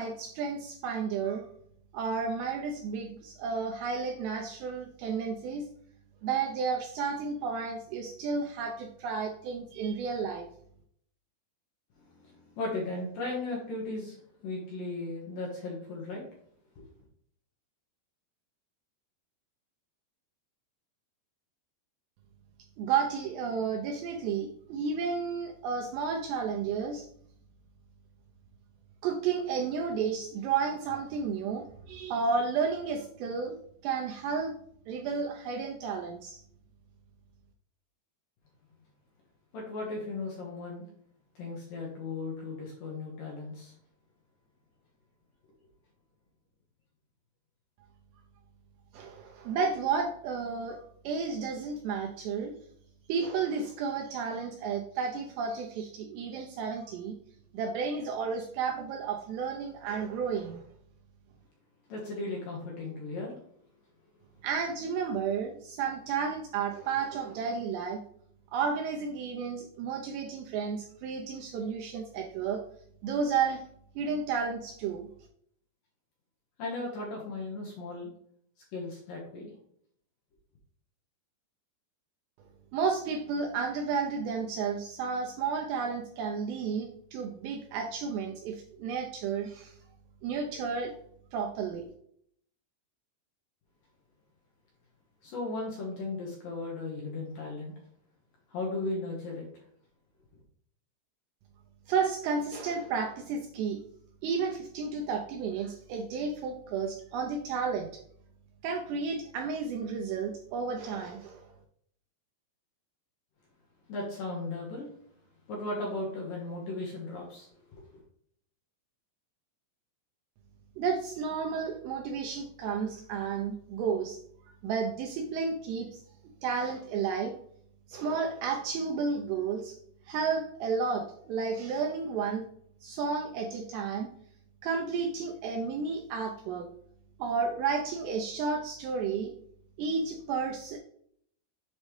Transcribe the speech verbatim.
like Strengths Finder or Myers Briggs uh, highlight natural tendencies, but they are starting points. You still have to try things in real life. Got it. And trying activities weekly, that's helpful, right? Got it, uh, definitely. Even uh, small challenges, cooking a new dish, drawing something new, or learning a skill can help reveal hidden talents. But what if you know someone thinks they are too old to discover new talents? But what uh, age doesn't matter. People discover talents at thirty, forty, fifty, even seventy. The brain is always capable of learning and growing. That's really comforting to hear. And remember, some talents are part of daily life, organizing events, motivating friends, creating solutions at work. Those are hidden talents too. I never thought of my you know small skills that way. Most people undervalue themselves. Some small talents can lead to big achievements if nurtured, nurtured properly. So once something discovered a hidden talent, how do we nurture it? First, consistent practice is key. Even fifteen to thirty minutes a day focused on the talent can create amazing results over time. That sound double. But what about when motivation drops? That's normal, motivation comes and goes, but discipline keeps talent alive. Small, achievable goals help a lot, like learning one song at a time, completing a mini artwork, or writing a short story. Each person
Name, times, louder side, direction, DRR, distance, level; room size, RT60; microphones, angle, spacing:
voice 1, 0.0-1.4 1.9-5.7 6.2-10.5 22.8-27.0 29.0-34.6 34.9-36.4 48.9-52.5 53.1-57.2 57.5-60.6 64.4-68.0 68.5-72.6 73.0-73.6 74.0-75.1 82.7-89.8 90.2-90.9 91.3-91.9 101.9-103.8 104.2-107.9 108.6-111.5 120.8-124.2 124.6-126.0 126.4-127.3 127.9-129.8 130.1-132.4 132.8-134.1 134.6-136.7 137.2-139.3 139.8-140.8, right 5 dB, 80° right, 2 dB, 2.5 m, -32 dB
voice 2, 12.0-14.2 14.4-16.2 16.8-16.9 39.5-40.9 41.4-43.7 49.2-49.3 61.9-63.4 76.6-78.1 78.7-79.5 95.2-97.7 98.5-99.5 113.9-114.9 115.5-117.9, left 2 dB, 65° left, -3 dB, 2.4 m, -36 dB
7.5 x 5.3 x 3.2 m, 0.66 s
omnidirectional pair, 5.5 m